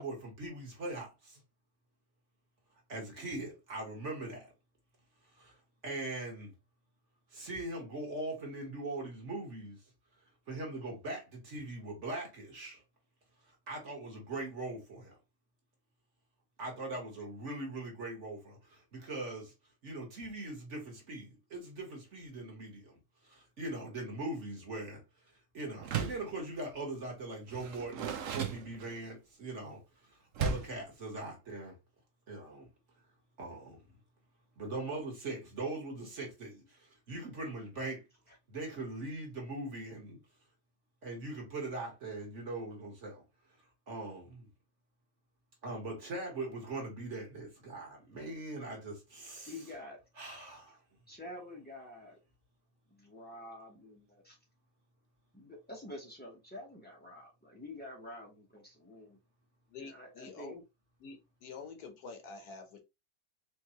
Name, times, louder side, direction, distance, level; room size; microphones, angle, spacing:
voice 1, 0.0-1.4 2.9-4.5 5.3-5.6 5.8-6.5 7.3-9.8 10.5-12.8 13.7-15.1 16.6-19.5 19.8-22.9 23.2-25.0 25.5-31.7 32.3-32.7 33.4-33.8 34.6-38.0 38.5-40.2 41.0-43.2 43.9-44.5 45.6-49.5 50.2-50.8, right 2 dB, 45° right, 1.4 m, -41 dB
Door, 25.8-26.3 27.5-29.2 30.3-30.8, right 6 dB, 65° right, 0.8 m, -36 dB
voice 2, 49.4-50.0 51.1-52.2 52.9-54.4 55.3-59.2 59.8-60.6, left 1 dB, 15° left, 0.3 m, -48 dB
voice 3, 59.7-60.6 61.0-62.8, left 5 dB, 65° left, 1.2 m, -47 dB
4.5 x 3.0 x 2.9 m
omnidirectional pair, 1.9 m